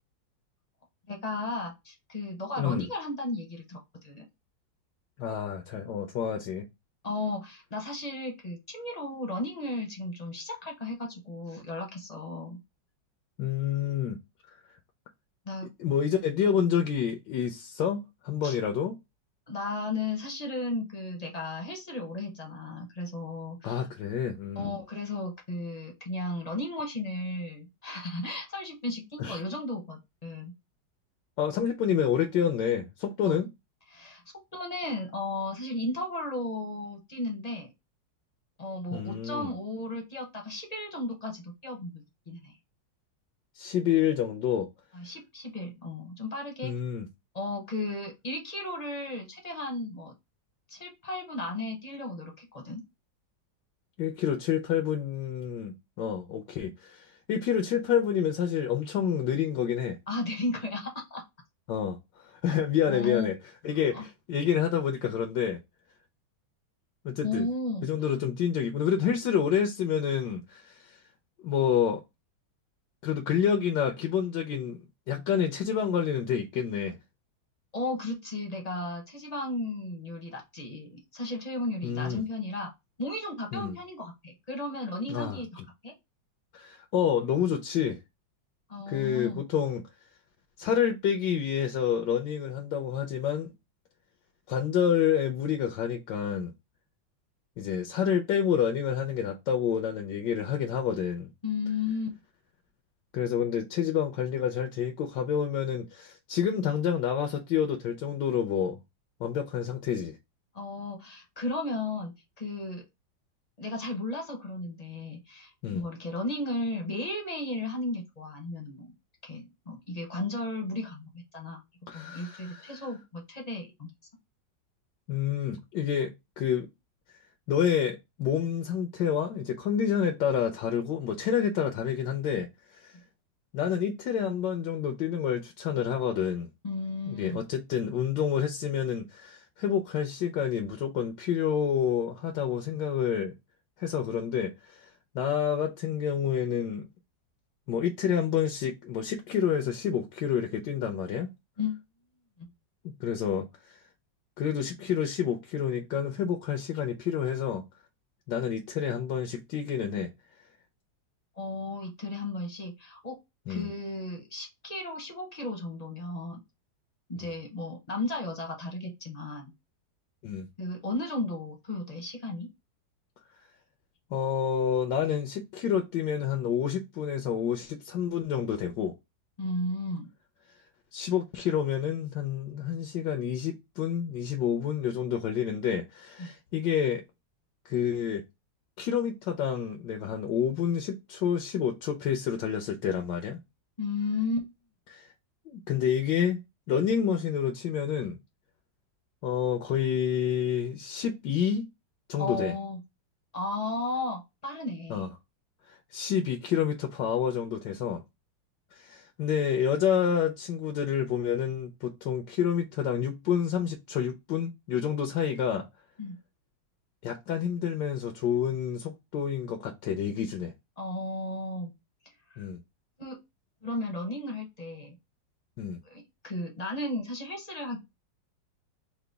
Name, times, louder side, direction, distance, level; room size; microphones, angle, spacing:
voice 1, 1.1-4.3 7.0-12.6 15.5-15.7 18.4-18.6 19.5-23.8 24.6-30.5 33.2-33.4 33.9-34.2 34.5-37.7 38.6-42.5 44.9-46.7 47.3-50.1 50.7-52.8 60.1-61.2 62.9-63.3 63.9-64.0 67.2-67.9 77.7-82.7 83.0-85.5 85.8-85.9 88.7-89.4 101.4-102.1 110.5-112.8 113.6-118.9 119.2-121.6 121.9-123.9 136.6-137.4 151.6-151.8 161.4-163.2 163.5-166.4 167.1-169.5 170.6-172.5 179.4-180.1 186.2-186.3 193.8-194.5 202.2-202.8 203.3-205.1 216.0-216.2 220.8-221.7 222.3-222.5 223.0-223.2 223.6-225.0 225.8-227.8, left 2 dB, 30° left, 0.7 m, -34 dB
voice 2, 2.6-2.9 5.2-6.7 13.4-14.2 15.8-18.9 23.6-24.7 29.2-29.4 31.4-33.5 38.9-39.5 43.6-44.7 46.6-47.1 54.0-60.0 61.7-62.0 62.3-63.4 63.6-65.6 67.0-67.5 67.8-71.0 71.4-72.0 73.0-77.0 81.8-82.2 83.5-83.8 85.1-85.4 86.5-88.0 88.9-89.8 90.6-93.5 94.5-96.5 97.6-101.3 103.1-108.8 109.2-110.2 115.6-115.8 121.9-122.7 125.1-126.7 127.5-132.5 132.8-132.9 133.5-136.5 137.1-143.3 143.8-144.9 145.1-146.9 147.7-151.3 152.8-153.5 154.4-157.6 158.3-160.1 163.5-163.7 167.2-167.3 170.2-170.5 174.1-178.9 180.9-187.0 187.7-188.2 188.8-193.4 194.9-195.1 195.5-196.4 196.7-198.2 199.2-201.7 202.1-202.5 204.9-205.1 205.7-208.0 208.7-215.7 217.0-220.5 222.4-222.6 225.6-225.8, left 8 dB, 75° left, 1.3 m, -28 dB
4.9 x 2.2 x 3.4 m
omnidirectional pair, 2.0 m